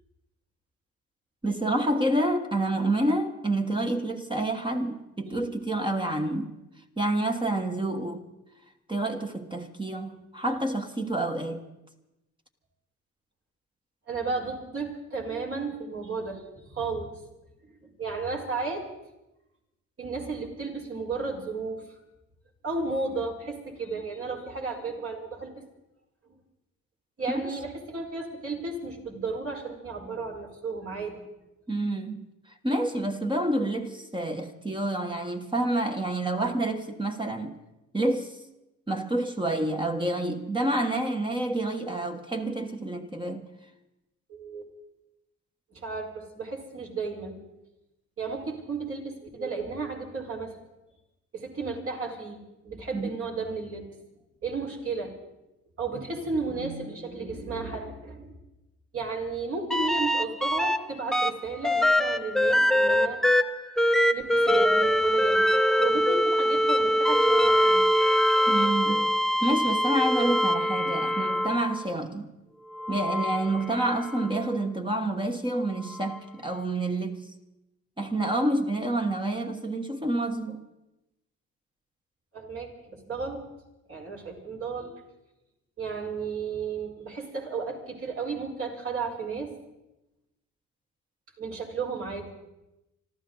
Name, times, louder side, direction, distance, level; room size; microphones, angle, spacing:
voice 1, 1.4-6.5 7.0-8.2 8.9-11.6 27.3-27.4 31.7-32.3 32.6-37.6 37.9-38.4 38.9-43.5 52.9-53.1 68.5-69.1 69.4-72.3 72.9-77.3 78.0-80.6, right 1 dB, 15° right, 1.5 m, -28 dB
voice 2, 14.1-17.1 17.6-18.8 20.0-22.0 22.6-25.5 26.3-26.4 27.2-31.2 36.4-36.5 44.3-44.7 45.7-47.4 48.2-50.5 51.3-53.9 54.4-55.1 55.8-58.3 58.9-63.2 64.1-67.8 69.5-69.6 82.3-83.4 83.9-84.9 85.8-89.5 91.4-92.3, right 4 dB, 50° right, 4.7 m, -33 dB
sound 1, 59.7-60.8 61.1-71.9 72.7-74.3 76.0-76.1, equal, ahead, 0.6 m, -23 dB
25.5 x 14.0 x 4.0 m
cardioid pair, 90°, 30 cm